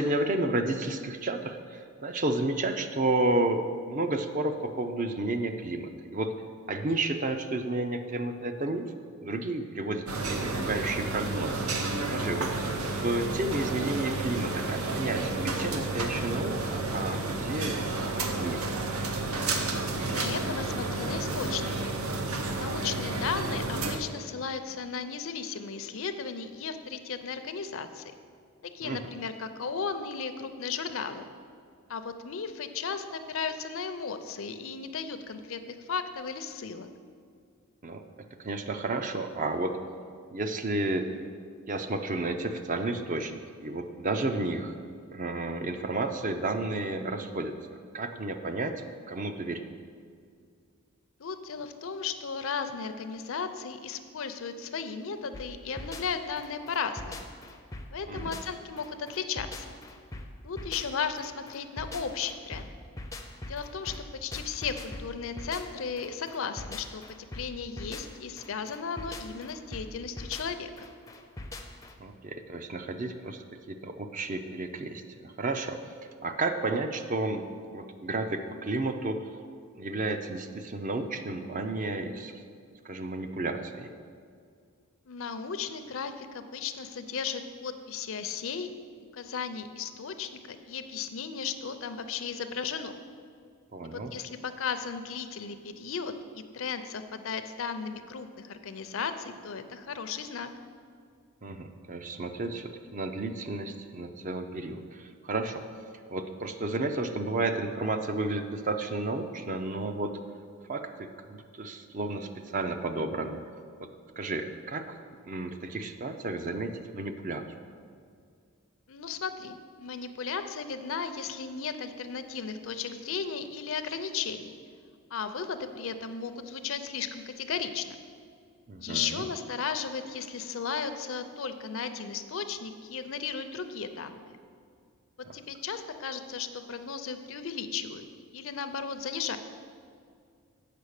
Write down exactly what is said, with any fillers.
последнее время в родительских чатах начал замечать, что много споров по поводу изменения климата. И вот одни считают, что изменение климата — это миф, другие приводят какие-то пугающие прогнозы. Скажи, вот, в теме изменения климата как понять, где настоящая наука, а где миф? Верно смотрел источники. Научные данные обычно ссылаются на независимые исследования и авторитетные организации, такие, Мгм. например, как ООН или крупные журналы. А вот мифы часто опираются на эмоции и не дают конкретных фактов или ссылок. Ну, это, конечно, хорошо. А вот если я смотрю на эти официальные источники, и вот даже в них м, информация и данные расходятся, как мне понять, кому доверять? Тут дело в том, что разные организации используют свои методы и обновляют данные по-разному, поэтому оценки могут отличаться. Тут еще важно смотреть на общий тренд. Дело в том, что почти все культурные центры согласны, что потепление есть и связано оно именно с деятельностью человека. Окей, то есть находить просто какие-то общие перекрестия. Хорошо. А как понять, что вот график по климату является действительно научным, а не, с- скажем, манипуляцией? Научный график обычно содержит подписи осей, указание источника и объяснение, что там вообще изображено. И вот Понял. если показан длительный период и тренд совпадает с данными крупных организаций, то это хороший знак. Мгм. То есть смотреть все-таки на длительность, на целый период. Хорошо. Вот просто заметил, что бывает информация выглядит достаточно научно, но вот факты как будто словно специально подобраны. Вот скажи, как м, в таких ситуациях заметить манипуляцию? Ну смотри, манипуляция видна, если нет альтернативных точек зрения или ограничений, а выводы при этом могут звучать слишком категорично. Еще Мгм. настораживает, если ссылаются только на один источник и игнорируют другие данные. Вот тебе часто кажется, что прогнозы преувеличивают или наоборот занижают?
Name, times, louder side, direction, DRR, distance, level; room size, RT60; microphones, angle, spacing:
voice 1, 0.0-6.3 6.7-8.9 9.2-11.6 12.1-12.5 12.9-17.9 18.1-18.7 28.8-29.0 37.8-38.0 38.4-39.8 40.3-41.1 41.7-44.8 45.1-49.6 58.1-58.3 72.0-75.8 76.2-77.5 77.7-79.2 79.8-82.4 82.8-83.9 93.7-94.1 101.4-105.6 106.1-110.1 110.7-113.4 113.8-113.9 114.2-115.0 115.3-117.4 128.7-129.3 135.3-135.4, right 2 dB, 35° right, 7 dB, 0.5 m, -32 dB
sound 1, 10.1-24.0, right 2 dB, 85° right, 0.9 m, -31 dB
voice 2, 20.1-21.9 22.6-28.1 28.7-31.2 31.9-36.9 51.2-57.3 57.9-59.8 60.4-62.7 63.5-63.9 64.2-67.0 67.3-70.7 85.1-88.7 89.1-93.0 93.9-100.5 118.9-124.5 125.1-128.0 128.8-134.4 135.3-138.1 138.3-139.4, left 6 dB, 65° left, 9 dB, 0.5 m, -35 dB
sound 2, 55.3-71.9, left 2 dB, 15° left, 0.5 m, -42 dB
8.3 x 5.7 x 6.5 m, 2.2 s
head